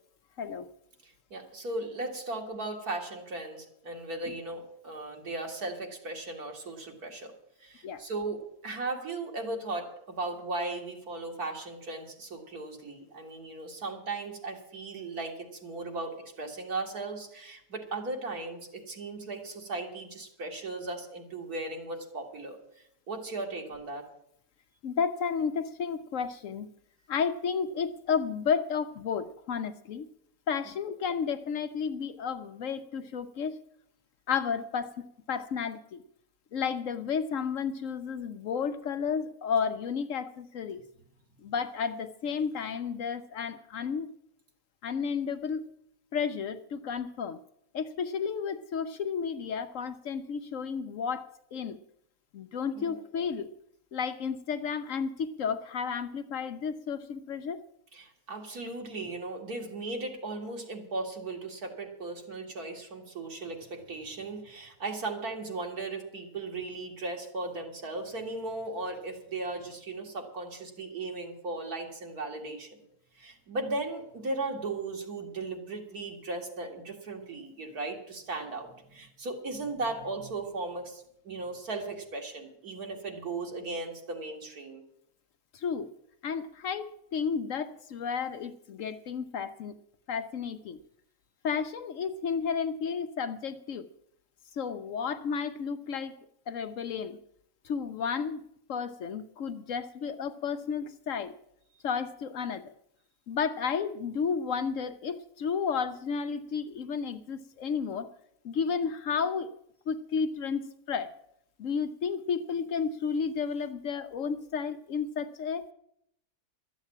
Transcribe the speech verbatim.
Hello. Yeah, so let's talk about fashion trends and whether you know uh, they are self-expression or social pressure. Yeah. So, have you ever thought about why we follow fashion trends so closely? I mean, you know, sometimes I feel like it's more about expressing ourselves, but other times it seems like society just pressures us into wearing what's popular. What's your take on that? That's an interesting question. I think it's a bit of both, honestly. Fashion can definitely be a way to showcase our pers- personality, like the way someone chooses bold colors or unique accessories. But at the same time, there's an un- unendable pressure to conform, especially with social media constantly showing what's in. Don't you feel like Instagram and TikTok have amplified this social pressure? Absolutely, you know, they've made it almost impossible to separate personal choice from social expectation. I sometimes wonder if people really dress for themselves anymore or if they are just, you know, subconsciously aiming for likes and validation. But then there are those who deliberately dress that differently, right, to stand out. So isn't that also a form of, you know, self-expression, even if it goes against the mainstream? True, and I think that's where it's getting fascin- fascinating. Fashion is inherently subjective, so what might look like rebellion to one person could just be a personal style choice to another. But I do wonder if true originality even exists anymore, given how quickly trends spread. Do you think people can truly develop their own style in such a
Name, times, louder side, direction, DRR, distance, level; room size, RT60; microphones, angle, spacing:
voice 1, 0.4-0.7 7.8-8.0 24.8-26.7 27.1-30.1 30.5-33.6 34.3-36.0 36.5-40.8 41.4-44.1 44.8-45.7 46.1-47.4 47.7-51.8 52.3-53.5 53.9-57.6 85.5-85.9 86.2-89.7 90.1-90.8 91.4-93.9 94.5-96.1 96.5-97.2 97.6-101.4 101.8-102.7 103.3-108.1 108.4-109.5 109.9-111.1 111.6-115.7, left 6 dB, 65° left, 9 dB, 1.0 m, -32 dB
voice 2, 1.0-7.3 7.6-24.1 52.7-53.0 57.9-72.7 73.1-84.8, right 2 dB, 70° right, 2 dB, 2.7 m, -37 dB
12.5 x 8.2 x 8.6 m, 0.74 s
omnidirectional pair, 1.6 m